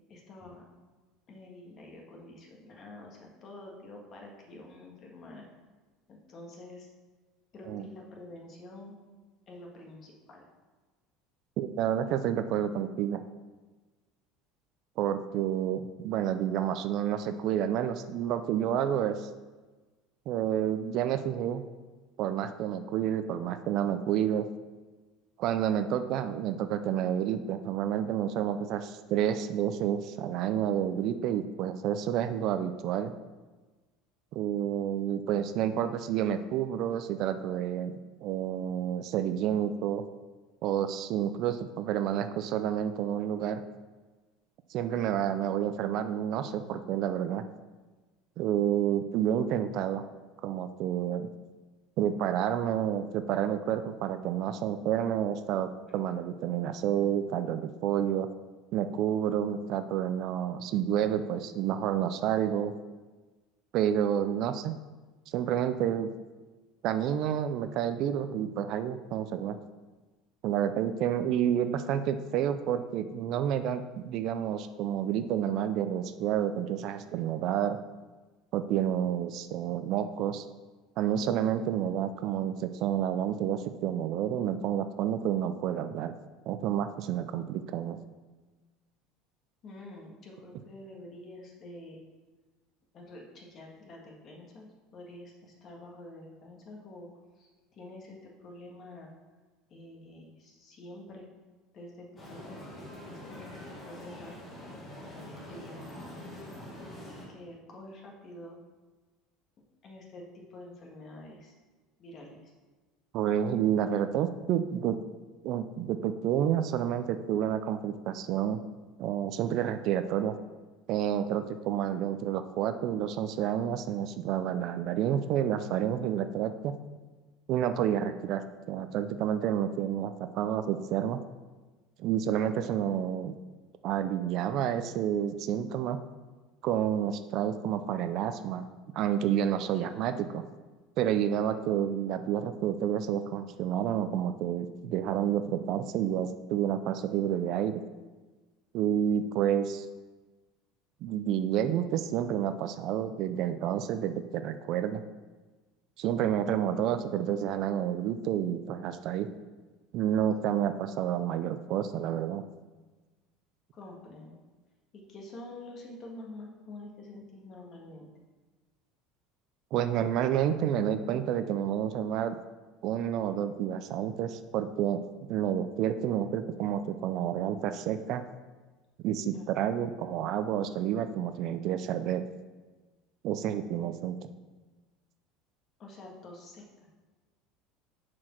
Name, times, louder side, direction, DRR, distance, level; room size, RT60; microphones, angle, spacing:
voice 1, 0.1-0.6 1.3-5.4 6.1-6.9 7.5-9.0 9.5-10.4 89.6-92.0 92.9-97.1 97.4-99.1 99.7-101.3 101.7-102.7 103.0-104.4 105.4-106.0 107.3-108.6 109.8-111.5 112.0-112.5 163.7-164.4 164.9-168.1 179.3-179.4 185.8-186.9, left 2 dB, 40° left, 0 dB, 1.7 m, -48 dB
voice 2, 11.6-13.2 15.0-19.3 20.3-21.6 22.2-24.5 25.4-33.1 34.3-40.0 40.6-43.6 44.7-47.4 48.4-50.0 50.4-51.3 52.0-58.3 58.7-62.7 63.7-64.8 65.3-66.1 66.8-69.6 70.4-77.8 78.5-80.4 81.0-86.1 86.5-88.0 113.1-115.0 115.4-118.6 119.0-120.3 120.9-126.7 127.5-128.4 128.7-131.2 132.0-133.3 133.8-136.0 136.6-138.7 138.9-140.4 141.0-147.8 148.7-149.9 151.0-155.0 156.0-159.3 159.9-162.4 169.7-172.4 172.8-175.0 175.3-178.2 179.0-182.2 183.2-184.2, right 10 dB, 55° right, 10 dB, 0.4 m, -29 dB
sound 1, 102.2-107.3, left 1 dB, 20° left, 1.9 m, -44 dB
6.4 x 4.6 x 5.9 m, 1.3 s
supercardioid pair, 120°, 0 cm